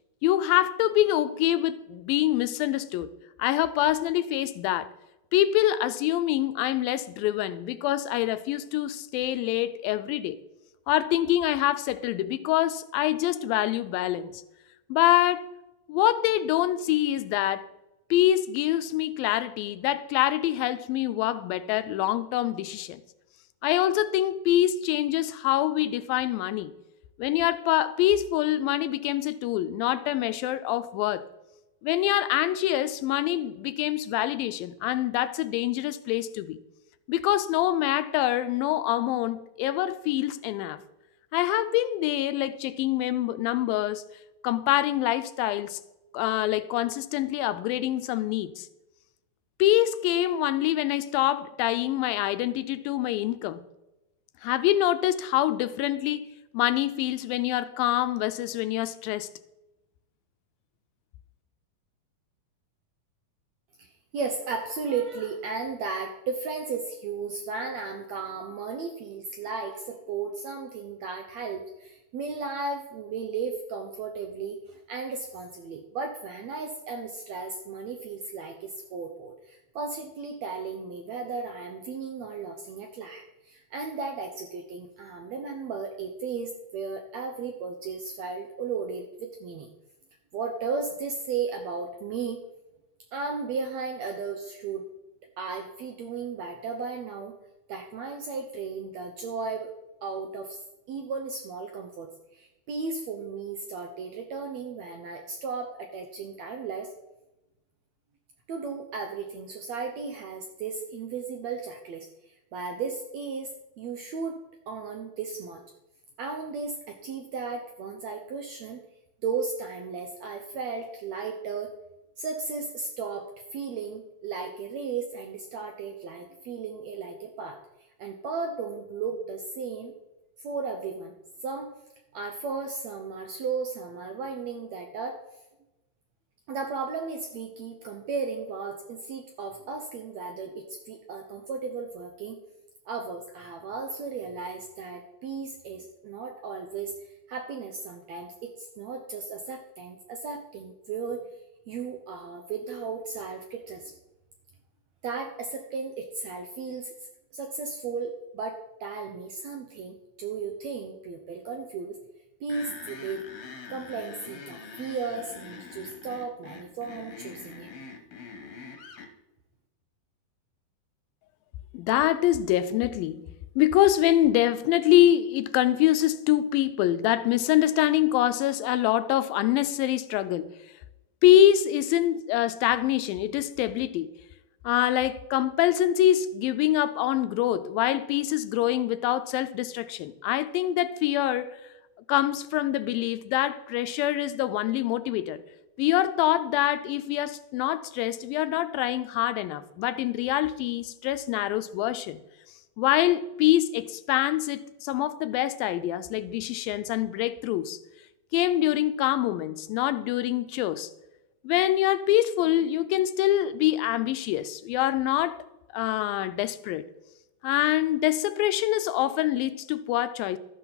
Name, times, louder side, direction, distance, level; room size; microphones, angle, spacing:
voice 1, 0.2-3.1 3.4-4.9 5.3-10.4 10.9-14.4 14.9-15.5 15.9-17.7 18.1-23.0 23.6-26.7 27.2-31.3 31.8-36.6 37.1-40.8 41.3-44.0 44.4-45.8 46.1-48.7 49.6-53.6 54.4-56.3 56.5-59.3 171.7-173.2 173.6-180.5 181.2-184.1 184.6-191.6 192.1-195.4 195.8-202.2 202.8-207.8 208.3-210.9 211.4-215.4 215.7-216.8 217.4-220.4, left 13 dB, 85° left, 2.4 m, -25 dB
voice 2, 64.1-89.7 90.3-92.4 93.1-94.8 95.4-97.3 97.7-99.7 100.0-100.6 100.9-106.9 108.5-114.4 114.7-115.6 116.2-118.8 119.2-121.7 122.2-127.6 128.0-129.9 130.4-131.1 131.4-131.7 132.1-135.2 136.5-142.4 142.9-151.2 151.7-153.9 155.0-156.9 157.3-162.0 162.4-163.2 163.7-167.7, right 5 dB, 75° right, 1.6 m, -35 dB
sound 1, 162.5-169.1, left 5 dB, 60° left, 2.0 m, -44 dB
13.0 x 10.0 x 4.0 m
omnidirectional pair, 4.1 m